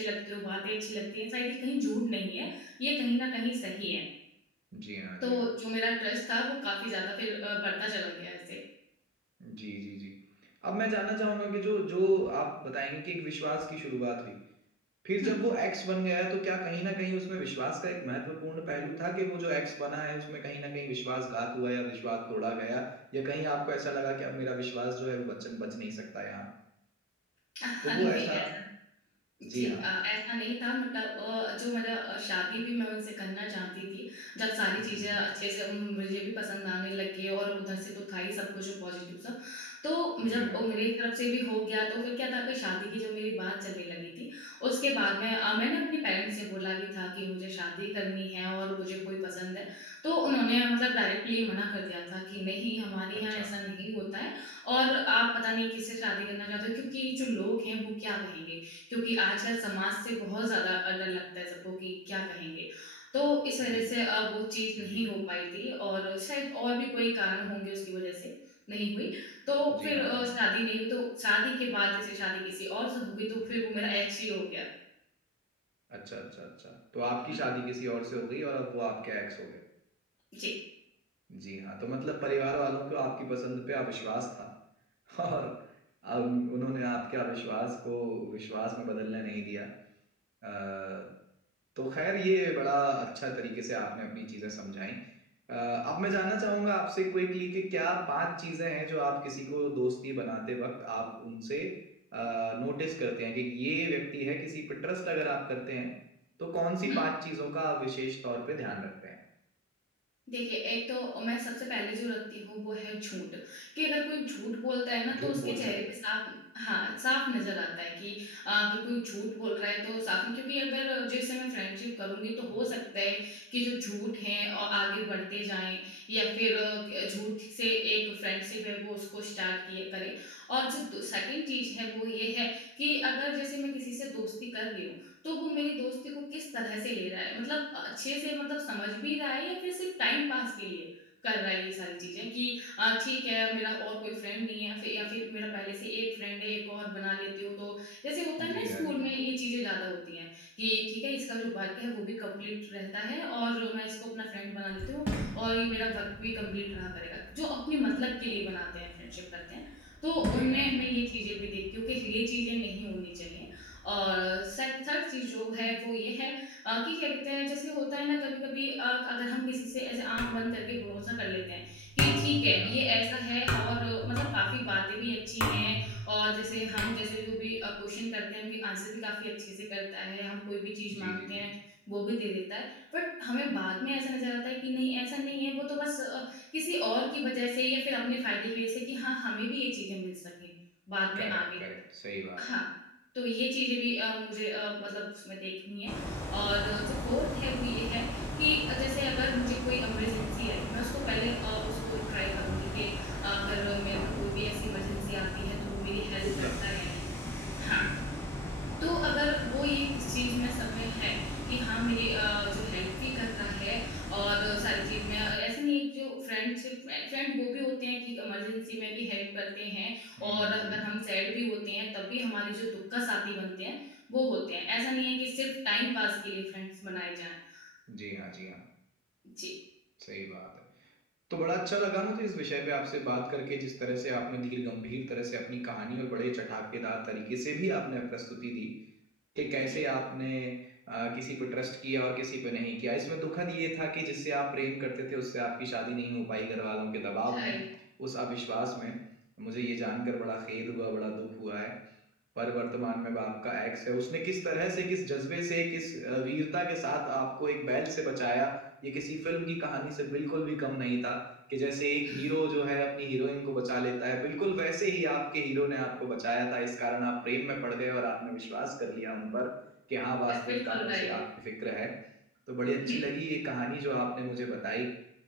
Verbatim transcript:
लगते हो, बातें अच्छी लगती हैं, शायद ये कहीं झूठ नहीं है, ये कहीं न कहीं सही है। जी हाँ, तो जी हाँ। जो मेरा ट्रस्ट था वो काफ़ी ज़्यादा फिर अ, बढ़ता चला गया ऐसे। जी, जी, जी। अब मैं जानना चाहूँगा कि जो जो आप बताएँगे कि एक विश्वास की शुरुआत हुई, फिर हुँ। जब वो एक्स बन गया है तो क्या कहीं न कहीं उसमें विश्वास का एक महत्वपूर्ण पहलू था कि वो जो एक्स बना है उसमें कहीं न कहीं विश्वासघात हुआ या विश्वास तोड़ा गया? या कहीं आपको ऐसा लगा कि अब मेरा विश्वास जो है वो बच बच नहीं सकता यहाँ? तो वो नहीं ऐसा ऐसा जी जी हाँ। अ, ऐसा नहीं था मतलब अ, जो मेरा अ, शादी भी मैं उनसे करना चाहती थी। जब सारी चीज़ें जी। अच्छे से उम, मुझे भी पसंद आने लगे और उधर से तो था ही सब कुछ पॉज़िटिव सब। तो जी जब हाँ। अ, मेरी तरफ से भी हो गया तो फिर क्या था कि शादी की जब मेरी बात चलने लगी थी, उसके बाद में अ, मैंने अपने पेरेंट्स से बोला भी था कि मुझे शादी करनी है और मुझे कोई पसंद है। तो उन्होंने मतलब डायरेक्टली मना कर दिया था कि नहीं हमारे यहाँ अच्छा। ऐसा नहीं होता है और आप पता नहीं किससे शादी करना चाहते हो क्योंकि जो लोग हैं वो क्या कहेंगे? क्योंकि आजकल समाज से बहुत ज़्यादा अ, डर लगता है सबको कि क्या कहेंगे। तो इस वज़ह जी। से अब वो चीज़ जी। नहीं हो पाई थी और शायद और भी कोई कारण होंगे उसकी वज़ह से नहीं हुई। तो जी फिर हाँ, जी अ, हाँ। शादी नहीं हुई तो शादी के बाद जैसे शादी किसी और से हो गई तो फिर वो मेरा एक्स ही हो गया। अच्छा, अच्छा, अच्छा। तो आपकी हुँ, शादी किसी और से हो गई और अब वो आपके एक्स हो गए। जी। जी हाँ, तो मतलब परिवार वालों को आपकी पसंद पे अविश्वास था और अम, उन्होंने आपके अविश्वास को विश्वास में बदलने नहीं दिया। अ, तो ख़ैर ये बड़ा अच्छा तरीके से आपने अपनी चीज़ें समझाई। अ, अब मैं जानना चाहूँगा आपसे क्विकली कि क्या पाँच चीज़ें हैं जो आप किसी को दोस्ती बनाते वक़्त आप उनसे अ, नोटिस करते हैं कि ये व्यक्ति है, किसी पे ट्रस्ट अगर आप करते हैं, तो कौन-सी हुँ। पाँच चीज़ों का आप विशेष तौर पे ध्यान रखते हैं? देखिए, एक तो मैं सबसे पहले जो रखती हूँ वो है झूठ, कि अगर कोई झूठ बोलता है ना तो झूठ उसके बोल चेहरे पे सके। साफ हाँ, साफ नज़र आता है कि अ, अगर कोई झूठ बोल रहा है तो साफ क्योंकि अगर जिससे मैं फ्रेंडशिप करूँगी तो हो सकता है कि जो झूठ है अ, आगे बढ़ते जाएँ या फिर अ, झूठ से एक फ्रेंडशिप है वो उसको स्टार्ट किए करे। और जो दू सेकंड चीज़ है वो ये है कि अगर जैसे मैं किसी से दोस्ती कर रही हूँ, तो वो मेरी दोस्ती को किस तरह से ले रहा है मतलब अच्छे से मतलब समझ भी रहा है या फिर सिर्फ टाइम पास के लिए कर रहा है ये सारी चीजें कि अ, ठीक है मेरा और कोई फ्रेंड नहीं है फिर या फिर मेरा पहले से एक फ्रेंड है एक और बना लेती हूँ तो जैसे होता है ना जी हाँ, स्कूल जी में हाँ। ये चीजें ज्यादा होती हैं कि ठीक है इसका जो वर्क है वो भी कंप्लीट रहता है और मैं इसको अपना फ्रेंड बना लेती हूँ और ये मेरा वर्क भी कंप्लीट रहा करेगा जो अपने मतलब के लिए बनाते हैं फ्रेंडशिप करते हैं तो जी हाँ, उनमें जी मैं हाँ। ये चीजें भी देखती हूँ कि ये चीजें नहीं होनी चाहिए और सेक थर्ड चीज़ जो है वो ये है अ, कि क्या कहते हैं जैसे होता है ना कभी-कभी अ, अगर हम किसी से ऐसे आँख बंद करके भरोसा कर लेते हैं कि ठीक है जी हाँ। ये ऐसा है और मतलब काफ़ी बातें भी अच्छी हैं और जैसे हम जैसे जो भी अ, क्वेश्चन करते हैं उनके आंसर भी काफ़ी अच्छे से करता है, हम कोई भी चीज़ जी, जी, माँगते जी। हैं वो भी दे देता है। बट हमें बाद में ऐसा नज़र आता है कि नहीं ऐसा नहीं है वो तो बस अ, किसी और की वजह से या फिर अपने फ़ायदे की वजह से कि हाँ, हमें भी ये चीज़ें मिल सकें बाद में करेक्ट, आगे। करेक्ट, सही बात है। हाँ, तो ये चीज़ें भी अ, मुझे अ, मतलब उसमें देखनी है और जो फोर्थ है वो ये है कि अ, जैसे अगर मुझे कोई इमरजेंसी है, मैं उसको पहले अ, उसको ट्राई करूँगी कि अगर मेरे को कोई भी ऐसी इमरजेंसी आती है तो वो मेरी हेल्प पूछ करता सकते है हैं। या नहीं। हाँ, जी। तो अगर वो ये इस चीज़ में सब में है कि हाँ मेरी अ, जो हेल्प भी कर रहा है और सारी चीज़ में अ, ऐसा नहीं है कि जो फ्रेंडशिप फ्रेंड वो भी होते हैं कि इमरजेंसी में भी हेल्प करते हैं हुँ, और हुँ, अगर हुँ। हम सैड भी होते हैं तब भी हमारे जो दुःख का साथी बनते हैं वो होते हैं। ऐसा नहीं है कि सिर्फ टाइम पास के लिए फ्रेंड्स बनाए जाएँ। जी हाँ, जी हाँ। जी। सही बात है। तो बड़ा अच्छा लगा मुझे इस विषय पे आपसे बात करके, जिस तरह से आपने धीर गंभीर तरह से अपनी कहानी और बड़े चटाकेदार तरीके से भी आपने प्रस्तुति दी, कि जी। कैसे आपने अ, किसी पे ट्रस्ट किया और किसी पे नहीं किया। इसमें दुखद ये था कि जिससे आप प्रेम करते थे उससे आपकी शादी नहीं हो पाई घरवालों के दबाव में, राइट। उस अविश्वास में। मुझे ये जानकर बड़ा खेद हुआ, बड़ा दुःख हुआ है। पर वर्तमान में अब आपका एक्स है, उसने किस तरह से, किस जज़्बे से, किस अ, वीरता के साथ आपको एक बैल से बचाया, ये किसी फ़िल्म की कहानी से बिल्कुल भी कम नहीं था, कि जैसे एक हीरो जो है अपनी हीरोइन को बचा लेता है, बिल्कुल वैसे ही आपके हीरो ने आपको बचाया था। इस कारण आप प्रेम में पड़ गए और आपने विश्वास कर लिया उन पर कि हाँ, वास्तविकता बिल्कुल में उसे राइट। आपकी फ़िक्र है। तो बड़ी अच्छी लगी ये कहानी जो आपने मुझे बताई।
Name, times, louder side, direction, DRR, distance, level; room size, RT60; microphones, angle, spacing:
voice 1, 0.0-4.0 5.2-8.6 15.2-15.3 27.6-28.6 29.5-68.3 68.7-74.6 80.4-80.5 106.8-107.0 110.3-116.2 116.5-140.8 141.2-181.5 181.9-190.1 190.4-190.5 190.9-191.6 192.4-192.7 193.1-207.0 207.6-207.8 208.8-227.7 229.4-229.5 247.3-247.6 262.0-262.2 270.3-271.2 272.8-273.0, left 1 dB, 35° left, -13 dB, 0.9 m, -33 dB
voice 2, 4.7-5.4 9.4-10.1 10.6-14.3 15.0-22.8 23.1-26.4 27.8-28.5 29.4-29.8 34.8-35.1 40.3-40.6 53.4-53.5 63.6-63.8 64.8-65.0 69.8-70.3 75.9-79.6 81.3-84.5 85.1-85.5 86.0-89.7 90.4-91.1 91.8-95.0 95.5-101.7 102.1-105.9 106.4-109.1 115.1-115.7 148.4-149.1 160.2-160.9 172.4-172.7 176.4-176.8 180.9-181.5 191.2-192.4 206.2-206.7 207.8-207.9 220.2-220.9 227.9-228.6 230.1-230.5 231.3-238.7 239.4-240.5 240.9-247.5 248.0-248.9 249.4-251.7 252.4-258.5 258.8-261.2 261.5-269.5 269.9-271.2 271.5-271.9 272.5-274.9, right 2 dB, 50° right, 2 dB, 0.5 m, -33 dB
Fireworks, 154.7-164.5, equal, 10° right, 0.9 m, -43 dB
sound 1, 170.2-177.5, equal, 75° left, 0.6 m, -36 dB
sound 2, 195.9-215.3, left 1 dB, 10° left, 0.3 m, -37 dB
2.4 x 2.3 x 3.6 m, 0.73 s
head